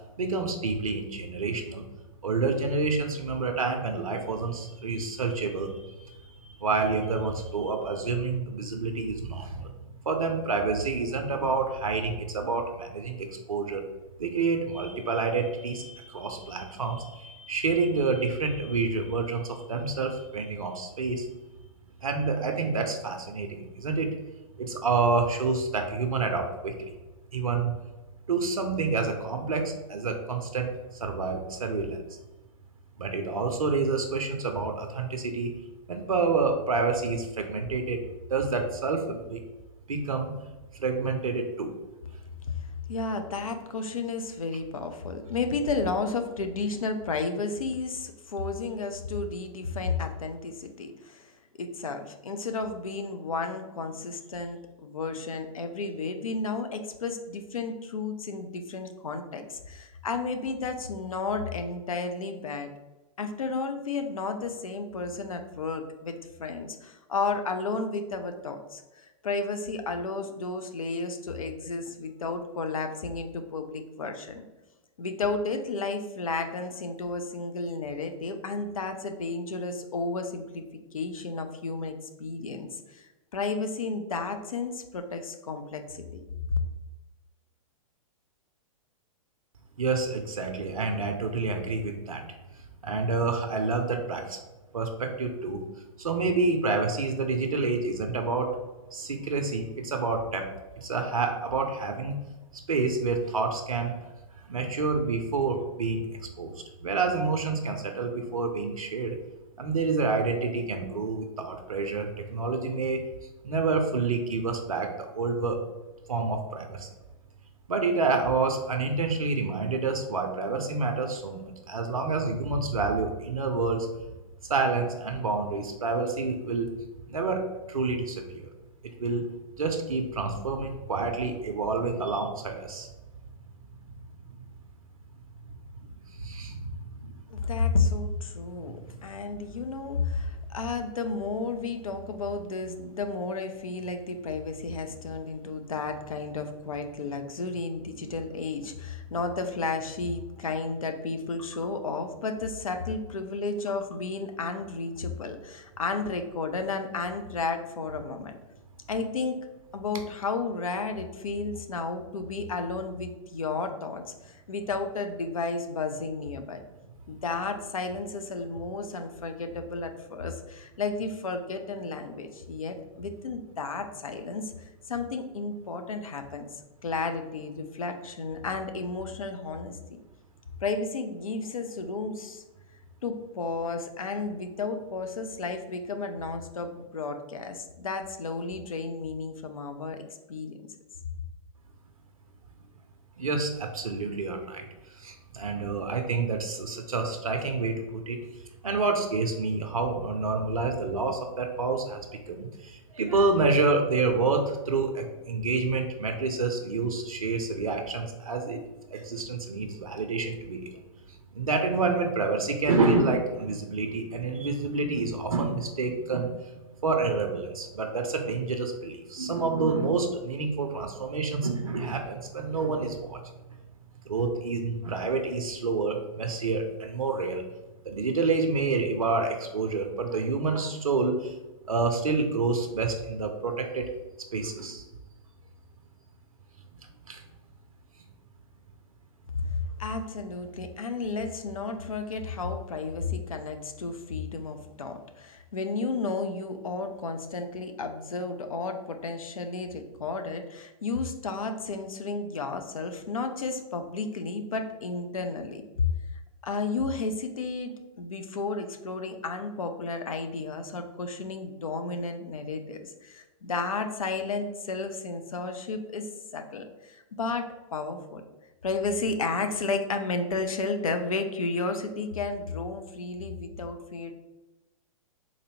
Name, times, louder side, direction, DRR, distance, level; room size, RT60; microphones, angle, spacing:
voice 1, 0.2-1.8 2.2-6.2 6.6-9.7 10.1-13.8 14.2-21.3 22.0-24.2 24.6-26.9 27.3-27.7 28.3-32.0 33.0-35.5 35.9-38.0 38.3-39.4 39.9-40.3 40.8-41.7 89.8-92.3 92.8-94.4 94.7-95.6 96.0-98.5 98.9-100.5 100.8-102.2 102.7-103.9 104.5-106.1 106.4-109.2 109.6-113.0 113.4-114.9 115.1-115.6 116.1-116.9 117.7-123.9 124.5-126.7 127.1-127.4 127.7-128.5 129.0-129.2 129.6-132.9 136.1-137.1 138.9-139.0 193.2-194.7 194.9-198.2 198.6-208.6 208.9-210.7 211.3-216.5 216.8-223.2 224.0-227.4 227.8-231.4 231.7-233.9 234.3-234.8 237.1-237.2, right 4 dB, 75° right, 5 dB, 0.5 m, -28 dB
voice 2, 42.9-62.7 63.2-68.8 69.2-74.4 75.0-80.6 80.9-83.1 83.3-86.2 86.5-86.6 137.3-158.4 158.9-159.4 159.7-166.6 167.1-176.5 176.8-179.7 180.6-182.4 183.0-190.0 190.3-190.6 239.3-255.9 256.4-266.0 266.3-268.2 268.6-274.1, left 4 dB, 70° left, 7 dB, 0.4 m, -32 dB
3.9 x 2.6 x 3.0 m, 1.1 s
figure-of-eight pair, 110°, 18 cm